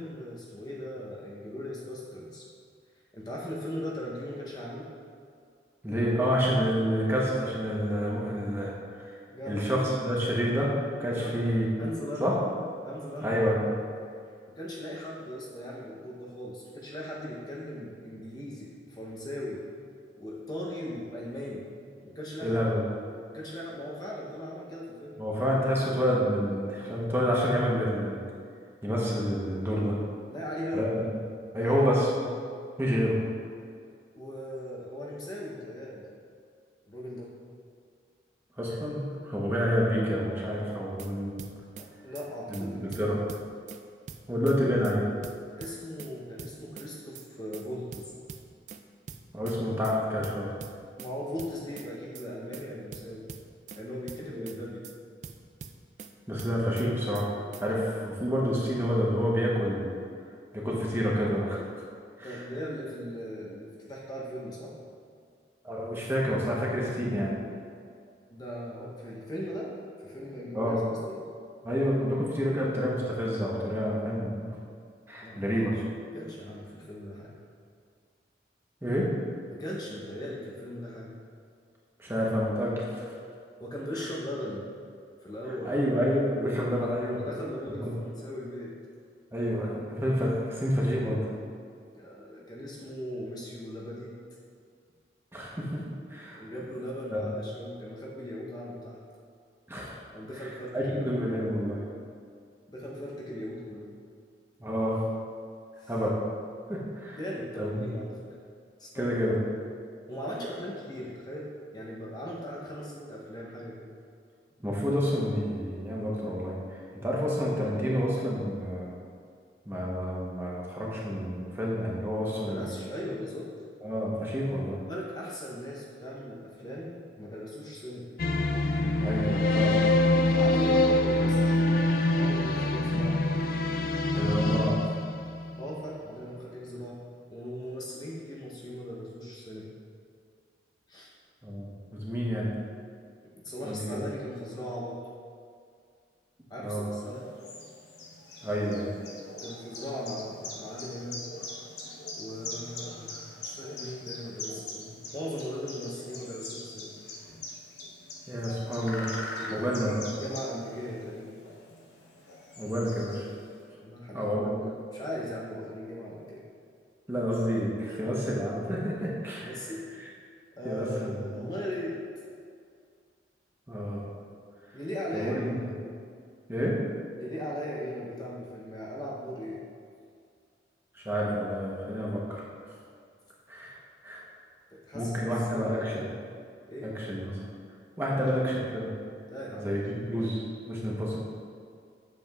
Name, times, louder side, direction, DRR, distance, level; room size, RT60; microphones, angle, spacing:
voice 1, 0.0-2.4 3.1-4.9 9.3-9.6 11.1-11.4 11.8-12.3 12.8-13.5 14.5-19.6 20.2-21.7 22.0-22.6 23.3-25.2 30.3-30.9 31.5-31.9 34.1-36.1 36.9-37.3 41.8-43.2 45.6-48.1 51.0-53.3 53.8-54.8 62.2-64.8 68.3-70.7 71.1-71.3 75.2-75.7 76.1-77.3 79.5-81.2 83.6-84.7 85.2-85.7 86.7-88.7 91.9-94.1 96.4-99.0 100.1-101.4 102.7-104.0 105.8-105.9 107.2-108.3 108.8-109.2 110.1-113.9 122.5-123.5 124.9-128.3 130.3-131.8 132.2-133.2 135.5-137.0 137.3-139.7 140.9-141.1 143.3-145.0 146.5-147.4 149.4-151.2 152.2-156.9 157.3-157.4 159.4-159.9 160.2-161.3 163.8-166.4 167.9-168.0 169.4-169.9 170.6-172.0 174.7-175.7 177.2-179.6 184.7-186.2 186.7-186.9 188.1-188.2 189.3-189.8, equal, 20° left, -4 dB, 0.7 m, -38 dB
voice 2, 5.8-9.2 9.5-11.7 12.2-12.4 13.2-13.7 22.4-22.8 25.2-28.2 28.8-30.0 30.7-30.9 31.5-32.3 32.8-33.2 38.6-41.5 42.5-43.2 44.3-45.1 49.3-50.5 54.3-54.5 56.3-57.3 57.6-60.0 60.5-61.8 62.2-62.4 65.6-67.4 70.5-70.8 71.6-74.5 75.1-75.7 78.8-79.2 82.0-83.1 84.0-84.1 85.6-87.2 87.8-88.0 89.3-91.3 95.3-95.8 96.1-96.5 97.1-97.3 99.7-100.0 100.4-101.8 104.6-105.0 105.9-106.2 106.7-107.2 107.6-107.9 108.9-109.4 114.6-118.9 119.7-122.7 123.8-124.8 129.0-129.8 132.9-133.0 134.1-134.8 141.4-142.5 143.6-144.0 146.6-146.9 148.4-148.9 158.3-159.1 159.5-160.0 162.6-163.3 164.1-164.6 167.1-169.5 170.0-170.1 170.6-171.3 173.7-174.0 175.1-175.6 176.5-176.8 180.9-182.4 183.5-184.2 184.9-186.1 186.8-187.5 188.0-188.9 189.6-191.2, equal, 15° right, -4 dB, 0.9 m, -29 dB
sound 1, 40.7-41.1 41.4-41.9 42.1-42.3 42.5-42.6 42.9-43.8 44.1-44.6 44.8-45.0 45.2-46.1 46.4-46.9 47.1-47.3 47.5-47.6 47.9-48.8 49.1-49.6 49.8-50.0 50.2-51.1 51.4-51.9 52.1-52.3 52.5-52.6 52.9-53.8 54.1-54.6 54.8-55.0 55.2-56.1 56.4-56.9 57.1-57.3 57.5-57.6, right 5 dB, 40° right, 0.3 m, -44 dB
sound 2, 128.2-135.7, left 1 dB, 50° left, 0.4 m, -25 dB
sound 3, 147.0-163.6, left 2 dB, 75° left, 0.9 m, -42 dB
8.0 x 7.0 x 2.4 m, 2.2 s
head